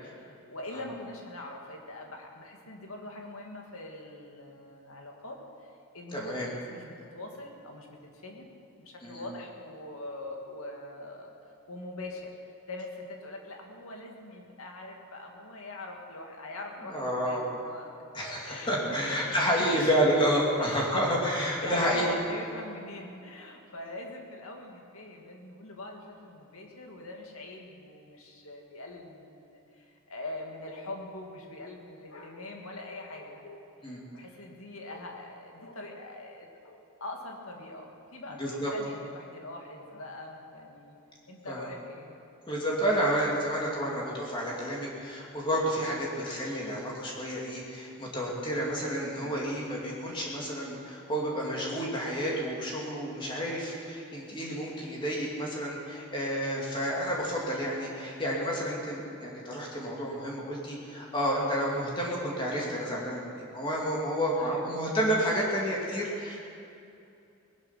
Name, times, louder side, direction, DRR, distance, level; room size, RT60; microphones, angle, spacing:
voice 1, 0.1-8.5 8.8-11.3 11.7-17.9 18.4-19.9 20.6-21.1 21.6-41.0 41.3-42.2 64.4-64.9, left 2 dB, 75° left, 1 dB, 2.2 m, -43 dB
voice 2, 6.1-6.5 9.0-9.2 16.9-17.4 18.1-22.1 33.8-34.0 38.4-38.7 41.5-41.7 42.5-66.4, equal, 20° left, -4 dB, 2.5 m, -30 dB
19.5 x 11.5 x 5.8 m, 2.6 s
head